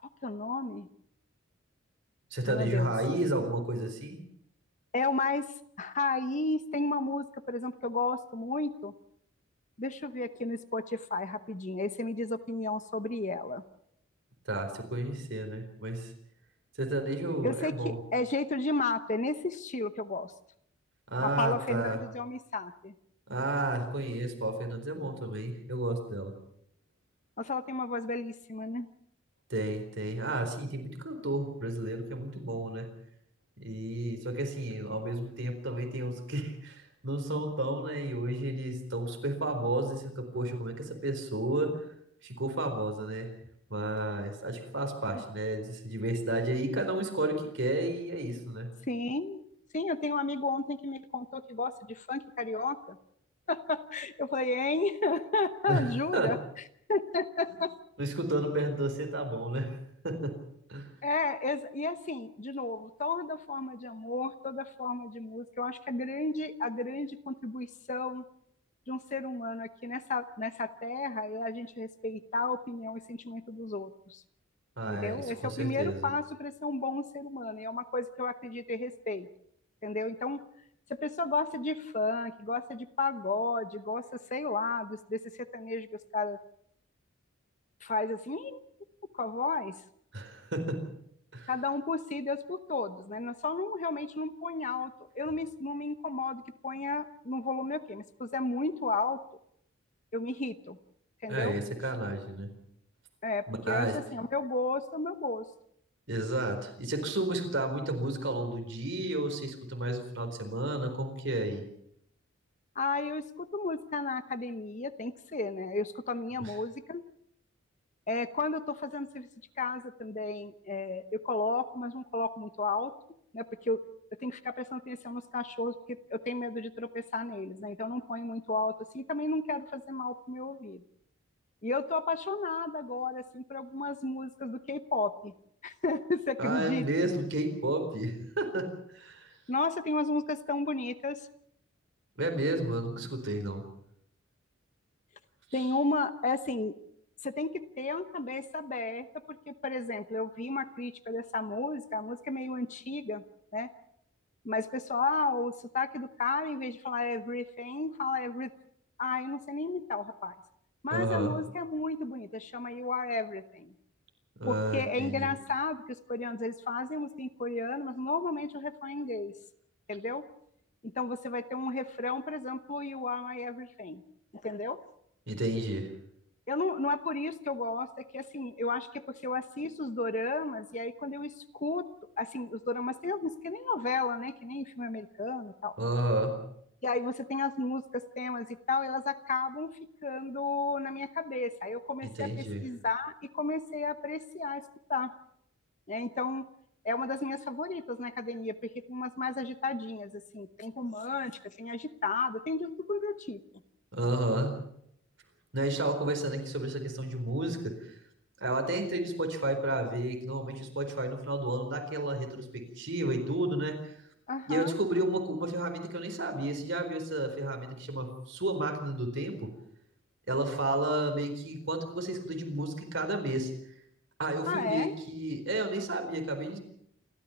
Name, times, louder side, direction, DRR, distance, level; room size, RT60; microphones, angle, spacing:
voice 1, 0.2-0.9 2.5-2.9 4.9-5.5 5.8-8.9 9.8-13.6 17.4-20.3 21.2-22.9 27.4-28.9 48.9-49.4 49.7-53.0 53.5-56.4 56.9-57.7 61.0-68.2 68.9-74.2 74.9-79.3 79.8-80.4 80.9-84.0 84.3-85.2 85.5-85.9 86.1-86.4 87.8-88.6 89.1-89.7 91.5-99.2 100.1-100.8 101.2-101.5 103.2-105.5 112.7-117.0 118.1-119.3 119.6-122.9 123.3-123.8 124.2-125.8 126.1-130.8 131.6-135.3 135.6-136.8 139.5-141.2 145.5-146.7 147.2-153.2 153.5-153.7 154.4-158.5 159.0-160.3 160.8-163.7 164.5-169.3 169.9-170.2 171.0-174.0 174.4-174.8 176.5-181.9 182.2-185.8 186.8-194.6 194.9-195.1 195.9-196.5 196.8-203.4 214.3-214.8 224.5-224.9, left 3 dB, 35° left, 12 dB, 0.9 m, -33 dB
voice 2, 2.3-4.2 14.5-16.1 16.8-18.0 21.1-22.0 23.3-26.3 29.5-32.9 33.6-41.7 42.2-43.3 43.7-48.7 55.7-56.3 58.0-59.8 60.0-60.3 60.7-60.9 74.8-76.1 90.1-90.8 91.3-91.5 101.3-102.5 103.5-104.0 106.1-111.6 116.4-116.5 136.4-138.7 138.9-139.3 142.2-143.6 160.9-161.3 164.4-165.3 175.3-175.9 185.8-186.3 192.0-192.6 203.9-204.6 205.5-207.7 208.4-213.9 214.5-219.5 220.3-223.5 224.2-226.6, right 1 dB, 60° right, 5 dB, 4.4 m, -32 dB
28.5 x 13.5 x 7.2 m, 0.70 s
head